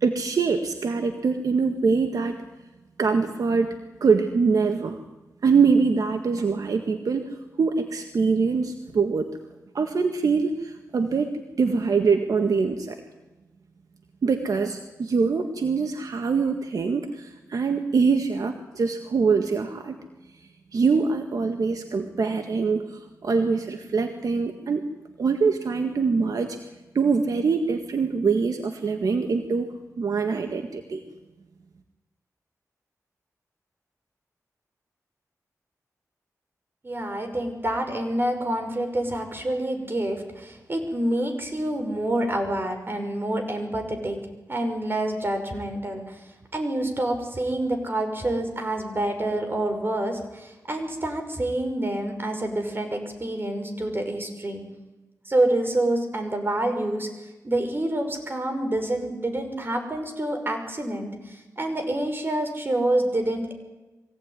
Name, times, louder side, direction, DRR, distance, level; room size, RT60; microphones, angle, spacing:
voice 1, 0.0-2.4 3.0-3.8 4.0-5.0 5.4-9.3 9.7-11.3 11.6-13.0 14.2-20.0 20.7-24.8 25.2-26.6 27.0-31.0, right 5 dB, 75° right, 5 dB, 1.8 m, -24 dB
voice 2, 36.8-44.2 44.5-46.2 46.5-54.6 55.3-57.1 57.4-63.5, right 1 dB, 35° right, 5 dB, 5.9 m, -27 dB
23.5 x 17.5 x 9.8 m, 1.1 s
cardioid pair, 65°, 6 cm